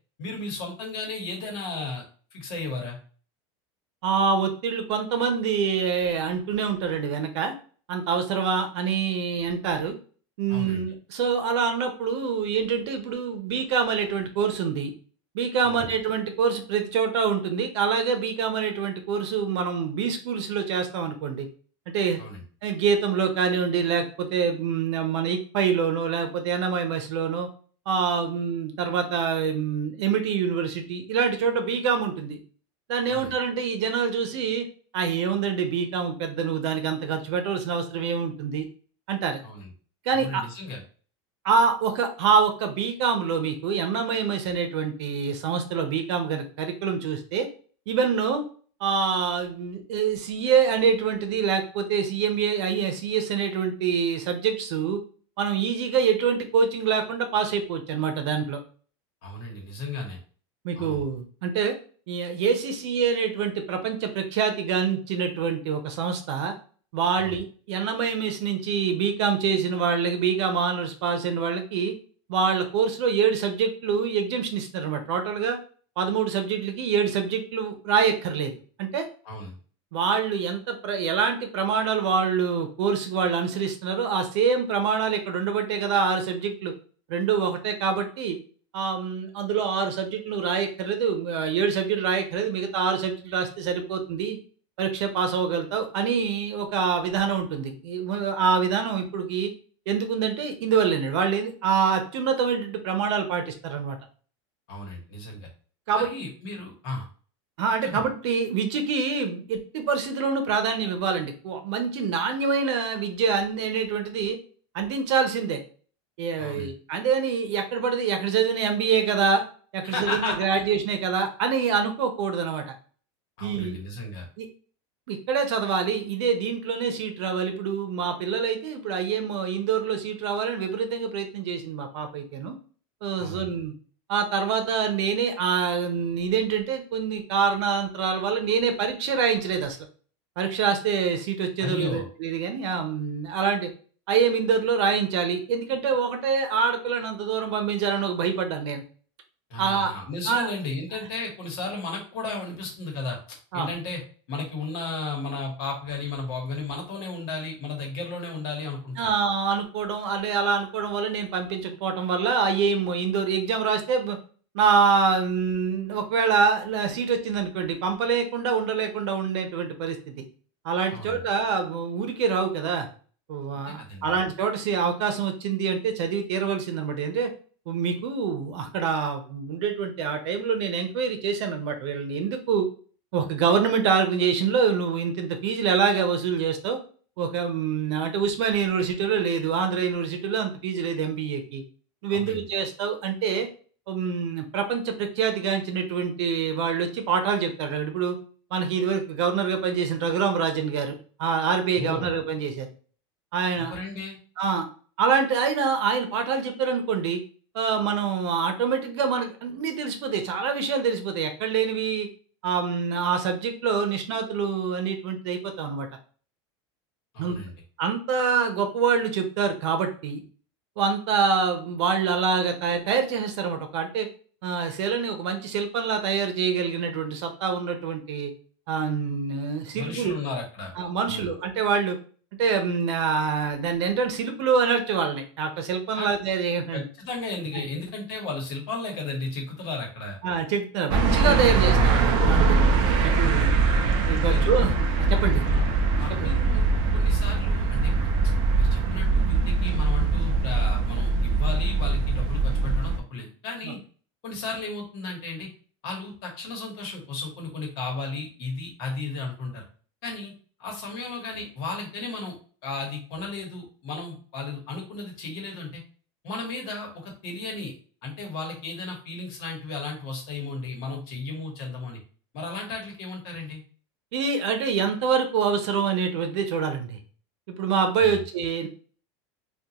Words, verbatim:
మీరు మీ సొంతంగానే ఏదైనా ఫిక్స్ అయ్యేవారా? ఆ ఒత్తిళ్ళు కొంతమంది అంటూనే ఉంటారండి వెనక. అంత అవసరమా అని అంటారు. హ్మ్. అవునండి. సో, అలా అన్నప్పుడు ఏంటంటే, ఇప్పుడు బీకామ్ అనేటువంటి కోర్సుంది. బీకామ్ అవునండి. అనేటువంటి కోర్స్ ప్రతి చోట ఉంటుంది. అలాగే బీకామ్ అనేటువంటి కోర్సు మనం బీ స్కూల్స్‌లో చేస్తామనుకోండి. అంటే అవునండి. ఆహ్, గీతంలో కానివ్వండి, లేకపోతే హ్మ్, మన ఇక్ఫైలోనో, లేకపోతే ఎన్ఎంఎంఎస్‌లోనో ఆహ్, హ్మ్, తర్వాత హ్మ్, ఎమిటీ యూనివర్సిటీ ఇలాంటి చోట బీకామ్ ఉంటుంది. అవునండి. దాన్నేమంటారంటే ఈ జనాలు చూసి, "ఆ! ఏముందండి బీకామ్ పెద్ద నువ్వు దానికి అంత ఖర్చు పెట్టవలసిన అవసరం ఏముంటుంది" అంటారు. అవునండి. కానీ అవునండి. ఆహ్, నిజంగా. ఆ ఒక ఆ ఒక్క బీకామ్‌లో మీకు ఎన్ఎంఐఎంఎస్ అనేటువంటి సంస్థలో బీకామ్ గనుక కరిక్యులమ్ చూస్తే ఈవెను ఆహ్, హ్మ్, ఏ సీఏ అనేటువంటిది లేకపోతే సీఎంఏ, ఐఏ సీఎస్ అనేటువంటి సబ్జెక్ట్సు మనం ఈజీగా ఎటువంటి కోచింగ్ లేకుండా పాస్ అయిపోవచ్చనమాట దాంట్లో. అవునండి. నిజంగానే. మీకు అవును. అంటే ఈ ఏసీసీఏ అనేటువంటి ప్రపంచ ప్రఖ్యాతి గాంచినటువంటి ఒక సంస్థ. వాళ్ళు అవును. ఎన్ఎంఐఎంఎస్ నుంచి బీకామ్ చేసిన వాళ్ళకి, బీకామ్ ఆనర్స్ పాస్ అయిన వాళ్ళకి, వాళ్ళ కోర్స్‌లో ఏడు సబ్జెక్టులు ఎగ్జామ్షన్ ఇస్తున్నారనమాట. టోటల్‌గా పదమూడు సబ్జెక్టులకి ఏడు సబ్జెక్టులు రాయక్కర్లేదు. అంటే అవును. వాళ్ళు ఎంత ప్ర ఎలాంటి ప్రమాణాలు వాళ్ళు కోర్స్‌కి వాళ్ళు అనుసరిస్తున్నారో, ఆ సేమ్ ప్రమాణాలు ఇక్కడ ఉండబట్టే కదా ఆరు సబ్జెక్టులు రెండు ఒకటే కాబట్టి ఆహ్, హ్మ్, అందులో ఆరు సబ్జెక్టులు నువ్వు రాయక్కర్లేదు. ఆహ్, ఏడు సబ్జెక్టులు రాయక్కర్లేదు. మిగతా ఆరు సబ్జెక్టులు రాస్తే సరిపోతుంది. పరీక్ష పాస్ అవ్వగలుగుతావు అని ఒక విధానం ఉంటుంది. ఈ వ ఆ విధానం ఇప్పటికి ఎందుకుందంటే ఇందువల్లేనండి. వాళ్ళు ఆ అత్యున్నతమైనటువంటి ప్రమాణాలు పాటిస్తారనమాట. అవునండి. నిజంగా. కాబట్టి మరి మీరు ఆ! ఆ! అంటే చెప్పండి. కాబట్టి విద్యకి ఎట్టి పరిస్థితిలోనూ ప్రాధాన్యం ఇవ్వాలండి. వ మంచి నాణ్యమైన విద్య అంది అనేటువంటిది అందించాల్సిందే. ఏ అవునండి. అంతేగాని ఎక్కడ పడితే ఎక్కడ చదివిన ఎంబీఏ కదా! ఎక్కడ చదివిన గ్రాడ్యుయేషనే కదా! అని అనుకోకూడదనమాట. ఈ అవునండి. నిజంగా. ఇ ఇక్కడే చదవాలి. ఇదే దీంట్లోనే సీట్ రావాలి. ఇప్పుడు మా పిల్లలైతే ఇప్పుడు ఐఏఎం ఇందోర్‌లో సీట్ రావాలని విపరీతంగా ప్రయత్నం చేసింది మా పాపైతేను. ఆహ్, సో, అవునండి. ఆ తర్వాత నేనే ఆహ్, ఇదేంటంటే కొన్ని కారణాంతరాల వల్ల నేనే పరీక్ష రాయించలేదసలు. పరీక్ష రాస్తే సీటొచ్చేదో అయ్యో! లేదో తెలీదు గానీ ఆహ్, హ్మ్, అలాంటి ఐఏఎం ఇందోర్‌లో రాయించాలి. ఎందుకంటే ఒకటే ఆడపిల్లని అంత దూరం పంపించాలని ఒక భయపడ్డాను నేను. ఆహ్, ఆహా! ఆ! నిజమేనండి. ఏంటంటే కొన్ని సార్లు మనకు కూడా అనిపిస్తుంది కదా! ఆ! ఏంటంటే మనకి ఉన్న మన పాప గాని, మన బాబు గాని మనతోనే ఉండాలి. మన దగ్గరలోనే ఉండాలి ఆ! అనుకుంటాం. అనుకోవడం అదే అలా అనుకోవడం వల్ల నేను పంపించకపోవటం వల్ల ఐఏఎం ఇందోర్ ఎగ్జామ్ రాస్తే బ్ నా హ్మ్, ఒకవేళ ల సీటొచ్చిందనుకోండి పంపలేకుండా, ఉండలేకుండా ఉండేటువంటి పరిస్థితి. అలాంటి చోట అవునండి. ఊ ఊరికే రావు కదా! వ అంతే కదండీ! అలాంటి చోట సి అవకాశం వచ్చింది అంటే చదివి తీరవలసిందనమాట. అంటే మీకు అక్కడ ఉండేటువంటి ఆ టైంలో నేను ఎంక్వైరీ చేశాననమాట వీళ్ళని. ఎందుకు ఒక గవర్నమెంట్ ఆర్గనైజేషన్‌లో నువ్వు ఇంతింత ఫీజులు ఎలాగా వసూలు చేస్తావు? ఒక హ్మ్. అంటే ఉస్మానియా యూనివర్సిటీలో లేదు. ఆంధ్ర యూనివర్సిటీలో అంత ఫీజు లేదు ఎంబీఏకి. నువ్వెందుకు అవునండి. చేస్తావు? అంటే హ్మ్. ప్రపంచ ప్రఖ్యాతిగాంచినటువంటి వాళ్ళొచ్చి పాఠాలు చెప్తారక్కడ. ఇప్పుడు మనకి ఇదివరకు గవర్నర్‌గా పనిచేసిన 'రఘురామ్ రాజన్' గారు. ఆ! ఆర్‌బీఐ ఓహ్! గవర్నర్‌గా పనిచేశారు. ఆయన సూపరండి. ఆ! అలాంటి ఆయన, ఆయన పాఠాలు చెప్పారనుకోండి, ఆహ్, మనం ఆటోమేటిక్‌గా మనకు అన్నీ తెలిసిపోతాయి. చాలా విషయాలు తెలిసిపోతాయి. ఎక్కడ లేనివి ఆహ్, హ్మ్. ఆ సబ్జెక్ట్‌లో నిష్ణాతులు అనేటువంటిది అయిపోతామనమాట. అంత అవునండి. అంత గొప్పవాళ్ళు చెప్తారు కాబట్టి, అంత వాళ్ళు అలాగా తయా తయారు చేసేస్తారనమాట. ఒక అంటే ఆహ్, శిలని ఒక మంచి శిల్పంలా తయారు చేయగలిగినటువంటి సత్తా ఉన్నటువంటి ఆహ్, హ్మ్, శిల్పులు మనుషులున్నారక్కడ. ఆ! మనుషులు. అవునండి. అంటే వాళ్ళు అంటే హ్మ్, ఆహ్, దాన్నేంటంటే శిల్పులు అనొచ్చు వాళ్ళని. ఆ ఒక ఆ! శిల్పంలా తయారు చేయగలిగిన ఖచ్చితంగా ఎందుకు ఎందుకంటే వాళ్ళు శిల్పాలనే కదండీ చెక్కుతున్నారక్కడ. ఆ! చెక్కుతారు. మంచిగా తయారు చేస్తారు. వాళ్ళు మీకు ఇంకా చు చెప్పండి. ఆ! చెప్పండి. మీరు కొన్ని సార్లు అంటే మీరు చెప్పినట్టు విద్యకి మనం అంటూ ఆహ్, మనం ఇవ్వాలి. వాళ్ళకి డబ్బులు ఖర్చు పెట్టడం తప్పు లేదు. కానీ ఆ! కొన్ని సార్లు ఏమవుతుందంటే అండి, ఆళ్ళు తక్షణ సంతోషం కోసం కొన్ని కొన్ని కావాలి. ఇది, అది, ఇది అంటుంటారు. కానీ ఆ సమయంలో గాని వాళ్ళకి గాని మనం ఆహ్, అది కొనలేదు. మనం వాళ్ళు అనుకున్నది చెయ్యలేదు అంటే మన మీద ఒక తెలియని అంటే వాళ్ళకేదైనా ఫీలింగ్స్ లాంటివి అలాంటివి వస్తాయేమో అండి. మనం చెయ్యము, చెందము అని. మరి అలాంటి ఆటిలకి ఏమంటారండి? ఇది అంటే ఎంతవరకు అవసరం అనేటువంటిది చూడాలండి. ఇప్పుడు మా అవును. అబ్బాయొచ్చి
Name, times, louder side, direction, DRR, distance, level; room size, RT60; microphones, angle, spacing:
voice 1, 0.2-2.0 2.3-3.0 10.5-10.8 15.6-15.9 22.2-22.4 33.1-33.3 39.4-39.7 40.1-40.8 59.2-60.2 60.7-61.0 67.2-67.4 79.2-79.6 104.7-105.5 105.9-107.1 107.8-108.0 116.4-116.7 119.8-120.6 123.4-124.3 133.2-133.4 141.6-142.1 149.5-154.0 154.3-159.1 170.9-171.2 173.7-174.1 192.1-192.4 201.7-202.1 203.5-204.2 217.1-217.5 229.7-230.7 231.0-231.3 235.9-236.1 236.7-240.2 243.2-243.5 244.2-244.7 245.4-245.7 246.0-246.7 246.9-248.1 248.6-253.8 254.2-255.5 255.8-259.6 260.0-260.3 260.6-262.4 262.6-265.8 266.2-267.7 268.0-272.0 272.3-273.6 278.0-278.2, left 3 dB, 50° left, 1 dB, 1.2 m, -34 dB
voice 2, 4.0-7.5 7.9-9.9 10.4-14.9 15.3-21.5 21.9-22.2 22.6-27.5 27.9-32.4 32.9-34.7 34.9-38.7 39.1-39.4 40.1-40.4 41.4-47.5 47.9-48.4 48.8-55.0 55.4-58.6 60.6-61.7 62.1-66.5 66.9-71.9 72.3-75.6 76.0-78.5 78.8-79.0 79.9-86.7 87.1-88.4 88.7-94.4 94.8-99.5 99.9-104.0 105.9-106.1 107.6-114.4 114.7-115.6 116.2-119.4 119.7-122.7 123.4-123.8 124.4-124.5 125.1-132.5 133.0-133.7 134.1-139.8 140.4-143.7 144.1-148.8 149.6-149.9 150.3-150.5 153.5-153.7 159.0-164.2 164.5-170.2 170.6-172.9 173.3-177.3 177.7-182.7 183.1-186.8 187.2-191.6 192.0-193.5 193.9-198.2 198.5-202.7 203.3-203.7 204.4-204.6 205.0-207.2 207.5-212.1 212.4-215.9 217.2-217.4 217.8-220.2 220.8-224.1 224.4-228.3 228.7-230.1 230.8-232.0 232.4-236.8 237.5-237.6 240.2-242.6 243.0-243.5 244.1-244.7 245.1-245.5 246.1-246.3 253.6-253.7 274.1-277.0 277.5-278.7, right 6 dB, 75° right, 6 dB, 0.7 m, -25 dB
light sunday city traffic, 240.9-253.0, right 4 dB, 30° right, 0.4 m, -22 dB
3.6 x 2.4 x 2.8 m, 0.41 s
supercardioid pair, 175°, 15 cm